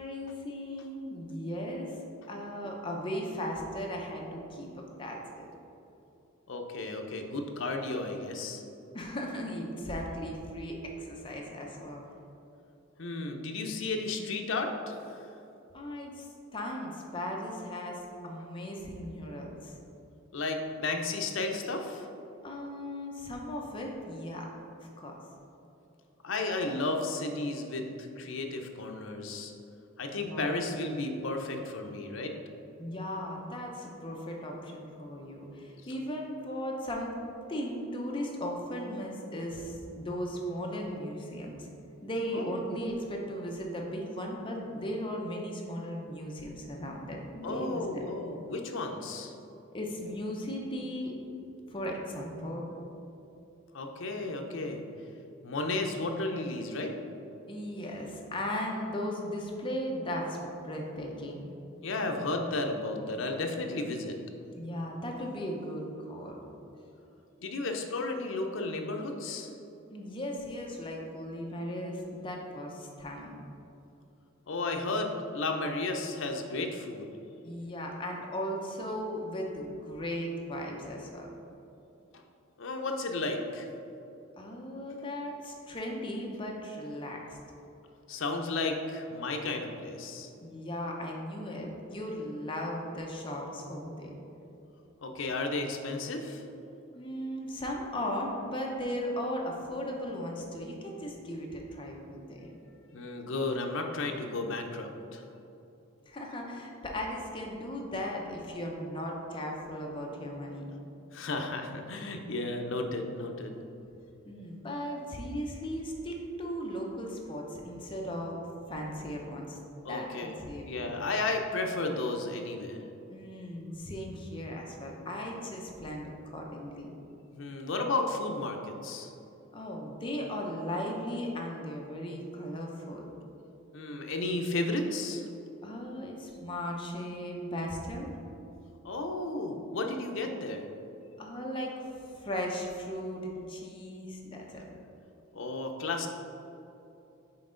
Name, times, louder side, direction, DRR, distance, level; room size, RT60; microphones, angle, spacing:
voice 1, 0.0-2.0 2.3-4.7 5.0-5.5 8.9-12.0 15.7-19.8 22.4-24.5 24.8-25.1 30.1-30.6 32.8-37.2 37.5-41.7 42.0-47.8 49.7-51.1 51.7-52.7 57.5-61.5 64.5-66.4 69.9-73.4 77.4-81.3 84.4-87.4 90.4-94.1 96.9-102.5 106.1-110.7 114.2-119.6 119.9-121.0 123.1-126.9 129.5-133.1 135.6-138.1 141.2-141.7 142.0-144.6, equal, 25° left, 0 dB, 0.6 m, -37 dB
voice 2, 6.5-8.6 13.0-15.0 20.3-22.1 26.2-29.5 30.0-32.3 42.3-42.5 47.4-49.3 53.7-54.8 55.4-56.9 61.8-64.1 67.4-69.5 74.5-77.1 82.6-83.7 88.1-90.3 95.0-96.4 102.9-105.2 111.1-113.5 119.8-120.4 120.7-122.8 127.3-129.1 133.7-135.2 138.8-140.7 145.3-146.1, left 2 dB, 70° left, 3 dB, 0.6 m, -33 dB
5.8 x 4.2 x 3.8 m, 2.8 s
head